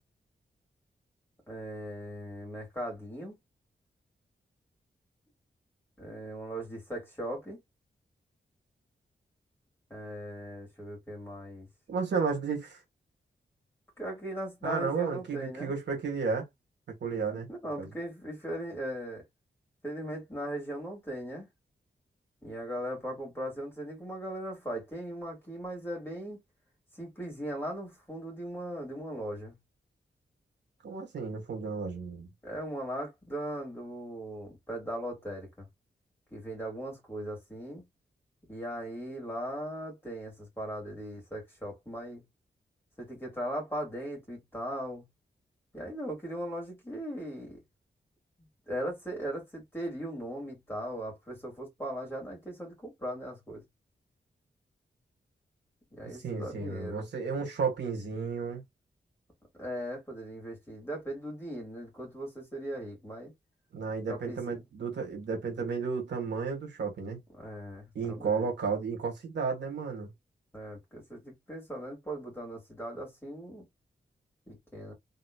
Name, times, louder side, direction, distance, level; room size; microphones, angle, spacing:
voice 1, 1.5-3.4 6.0-7.6 9.9-11.7 14.0-15.7 17.3-19.2 19.8-21.5 22.4-26.4 26.9-29.5 32.4-35.7 36.3-37.9 38.5-42.2 43.0-45.0 45.7-47.6 48.7-53.6 56.0-57.1 59.6-63.3 64.1-64.5 67.3-68.5 70.5-73.7 74.5-74.9, equal, 15° left, 2.3 m, -38 dB
voice 2, 11.9-12.8 14.6-16.5 17.0-17.5 17.8-17.9 30.8-32.3 56.0-58.6 63.7-67.2 67.9-70.1, right 5 dB, 80° right, 1.5 m, -33 dB
3.6 x 3.0 x 2.4 m
wide cardioid pair, 105°, 18 cm